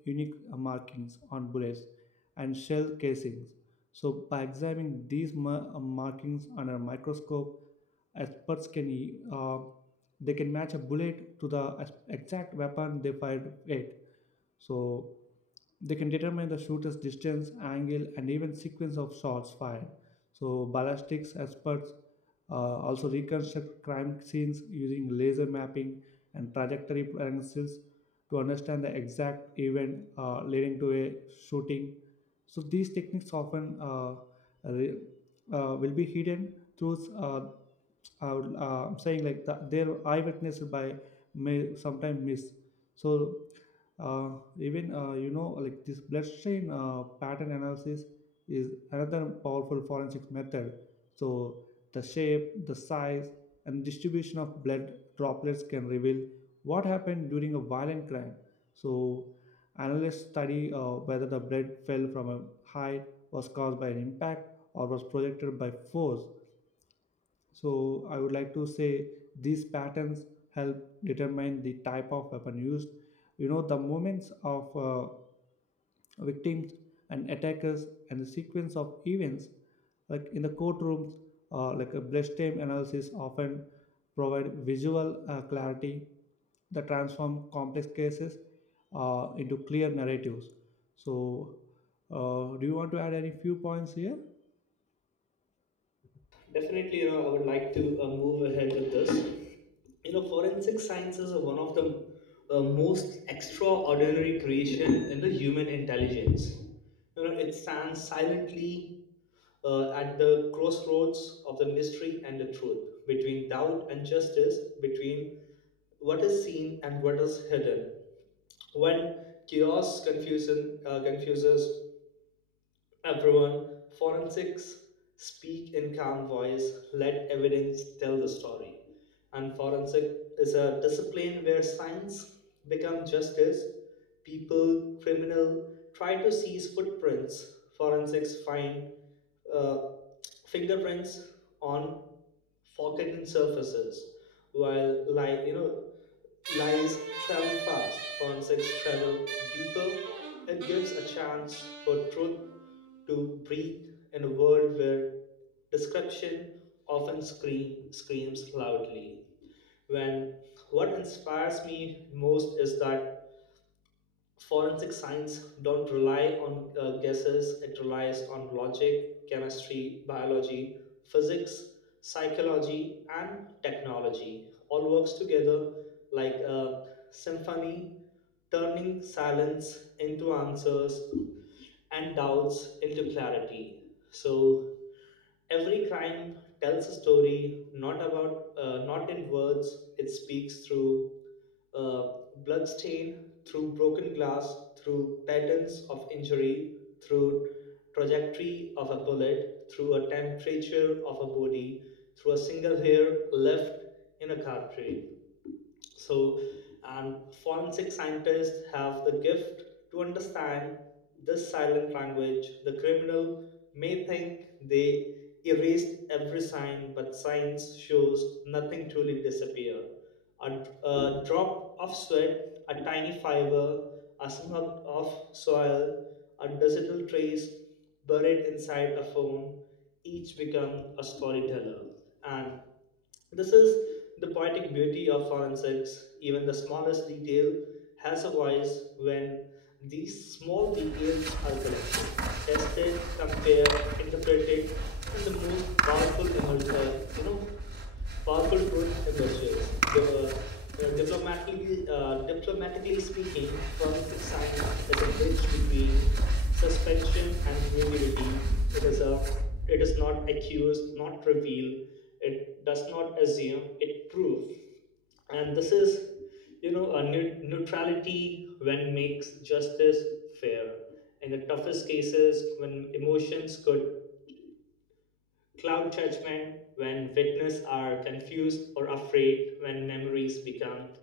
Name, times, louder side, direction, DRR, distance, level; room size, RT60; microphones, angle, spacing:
voice 1, 0.1-1.8 2.4-3.4 3.9-7.5 8.1-9.7 10.2-13.8 14.7-15.1 15.8-19.9 20.4-21.8 22.5-26.0 26.3-27.8 28.3-31.9 32.5-34.2 34.6-35.1 35.5-36.5 36.8-37.5 38.2-41.0 41.3-42.5 43.0-43.4 44.0-48.0 48.5-50.7 51.2-51.5 51.9-53.3 53.7-56.2 56.6-58.3 58.8-59.2 59.8-63.0 63.3-64.4 64.7-66.2 67.6-69.0 69.3-70.2 70.5-72.8 73.4-75.1 76.2-76.7 77.1-79.5 80.1-81.1 81.5-83.6 84.2-86.0 86.7-88.4 88.9-90.5 91.1-91.5 92.1-94.2, left 4 dB, 25° left, 10 dB, 1.0 m, -33 dB
voice 2, 96.3-99.5 100.0-101.9 102.5-106.6 107.2-108.9 109.6-112.8 113.1-115.2 116.0-117.9 118.7-119.1 119.5-121.7 123.0-123.6 124.0-124.7 125.2-128.7 129.3-132.2 132.6-133.6 134.3-135.6 135.9-137.5 137.8-138.8 139.5-139.8 140.4-141.3 141.6-141.9 142.8-144.0 144.5-145.8 146.5-150.0 150.5-152.3 153.1-153.7 154.1-155.1 155.7-156.4 156.9-159.1 159.9-160.3 160.7-163.1 164.4-169.0 169.3-170.7 171.1-171.6 172.0-173.4 173.6-174.4 174.7-175.7 176.1-176.8 177.1-177.8 178.5-181.3 181.6-183.7 184.1-184.6 185.5-186.3 186.6-191.0 191.7-193.1 193.5-194.5 194.8-196.6 197.0-197.4 197.9-201.8 202.2-203.7 204.2-205.0 206.0-206.6 206.8-209.5 209.9-210.7 211.3-213.3 213.7-214.3 214.6-215.0 215.4-219.9 220.4-222.4 222.7-223.8 224.2-226.0 226.4-227.5 228.0-229.5 230.0-231.9 232.2-232.5 233.3-237.6 238.0-239.4 239.8-242.1 242.5-244.7 245.1-247.5 248.3-250.4 250.8-256.1 256.6-258.4 258.7-259.3 259.7-261.8 262.2-262.4 262.7-264.4 265.3-266.0 266.6-270.1 270.3-270.8 271.2-273.9 274.4-274.5 275.6-280.9, left 5 dB, 80° left, 4 dB, 5.2 m, -29 dB
sound 1, 146.4-153.2, right 6 dB, 75° right, 7.4 m, -39 dB
sound 2, 240.6-260.5, right 1 dB, 35° right, 6.8 m, -31 dB
21.0 x 8.0 x 6.0 m, 0.77 s
cardioid pair, 90°, 30 cm